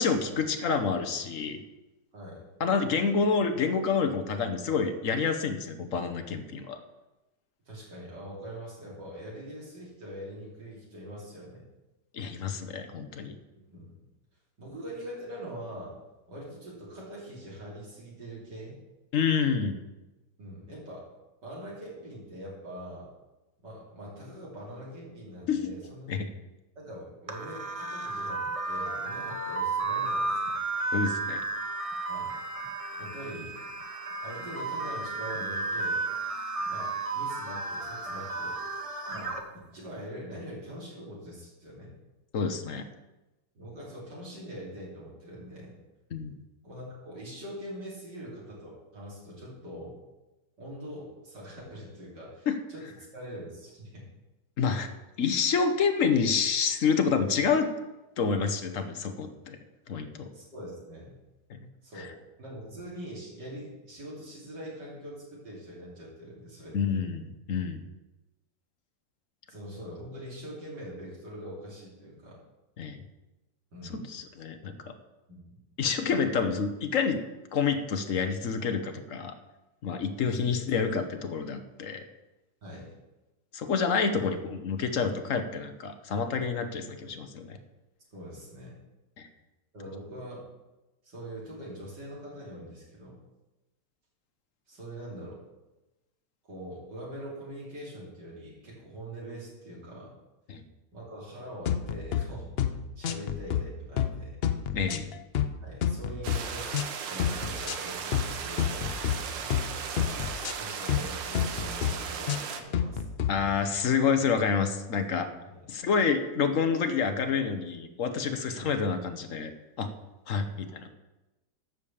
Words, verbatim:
を聞く力もあるし、はい、話言語能力、言語化能力も高いのですごいやりやすいんですよ、バナナ検品は。確かに、あ、わかりますね。やっぱ、やりやすい人はやりにくい人いますよね。やりますね、本当に。うん。僕が苦手なのは、割とちょっと肩肘張りすぎてる系。うん。うん。やっぱ、バナナ検品ってやっぱ、まあ、まあ、たかがバナナ検品なんで、そんなに、なんか、胸肩肘張って、胸張ってる必要ないじゃないですか。そうですね。はい。やっぱり、ある程度肩の力を抜いて、まあ、ミスなく、切なく、まあ、一番やる、何より楽しむことですよね。そうですね。僕はそう楽しんでやりたいと思ってるんで、うん。こうなんかこう、一生懸命すぎる方と話すと、ちょっと温度差があるというか、ちょっと疲れるんですよね。まあ、一生懸命にするとこ多分違うと思いますしね、多分そこって、ポイント。そうですね。そう。なんか普通にしやり、仕事しづらい環境を作ってる人になっちゃってるんで、それって。うん、うん。そうそう、本当に一生懸命のベクトルがおかしいというか、ね、そうでうん。すよね。なんか、うん。一生懸命多分その、いかにコミットしてやり続けるかとか、まあ、一定の品質でやるかってところであって、はい。そこじゃないところにこう向けちゃうと、かえってなんか、妨げになっちゃいそうな気がしますよね。そうですね。ただ僕は、そういう、特に女性の方に多いんですけど、そういうなんだろう、こう、上辺のコミュニケーションっていうより、結構本音ベースっていうか、なんか腹を割って、こう、喋りたいタイプなんで、ええ。はい、そういう方にちょっと気をつけてほしいなっていうか、少しお話ししてほしいなって思いますね。ああ、すごいそれわかります。なんか、はい。すごい録音の時で明るいのに、終わった瞬間すごい冷めたような感じで、あ、はい、みたいな。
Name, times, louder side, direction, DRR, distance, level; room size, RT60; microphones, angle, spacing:
voice 1, 0.0-1.6 2.6-6.8 12.1-13.3 19.1-19.8 25.5-25.7 26.1-26.3 30.9-31.4 42.3-42.9 46.1-46.3 52.5-52.6 54.6-54.9 55.2-57.7 58.2-59.6 59.9-60.3 61.5-61.7 66.7-67.2 67.5-67.8 72.8-73.0 73.8-74.9 75.8-77.2 77.5-79.3 79.8-82.0 83.5-87.6 89.2-89.3 100.5-100.6 104.7-105.1 113.3-115.3 115.7-119.5 119.8-119.9 120.3-120.9, left 5 dB, 55° left, 7 dB, 1.2 m, -28 dB
voice 2, 2.1-2.4 7.7-11.7 13.7-14.1 14.6-16.0 16.3-18.8 20.4-21.1 21.4-23.1 23.6-26.1 26.8-30.6 32.1-32.3 33.0-33.6 34.2-36.0 36.7-38.6 39.1-39.4 39.7-41.9 43.6-45.7 46.6-50.0 50.6-54.1 60.3-61.1 61.8-62.1 62.4-67.0 69.5-72.4 73.7-74.1 75.3-75.6 78.6-78.7 80.5-80.6 82.6-82.9 86.9-87.1 87.5-87.6 88.1-88.8 89.7-90.4 91.0-93.2 94.7-95.4 96.4-100.1 100.9-102.5 103.0-104.4 105.6-106.7 107.1-109.5 110.0-113.2 115.5-115.7 118.5-118.7 120.3-120.4, equal, 70° right, -5 dB, 3.6 m, -43 dB
sound 1, 27.3-39.4, right 3 dB, 25° right, 0.7 m, -33 dB
sound 2, 101.7-102.2 102.6-102.8 103.0-103.6 104.0-104.2 104.4-105.5 105.8-106.4 106.7-106.9 107.2-107.8 108.1-108.3 108.6-109.2 109.5-109.7 110.0-110.5 110.9-111.1 111.3-111.9 112.3-113.3, left 9 dB, 75° left, 0.5 m, -28 dB
sound 3, 106.2-112.6, right 7 dB, 85° right, 1.6 m, -36 dB
12.5 x 5.1 x 7.1 m, 1.0 s
omnidirectional pair, 1.9 m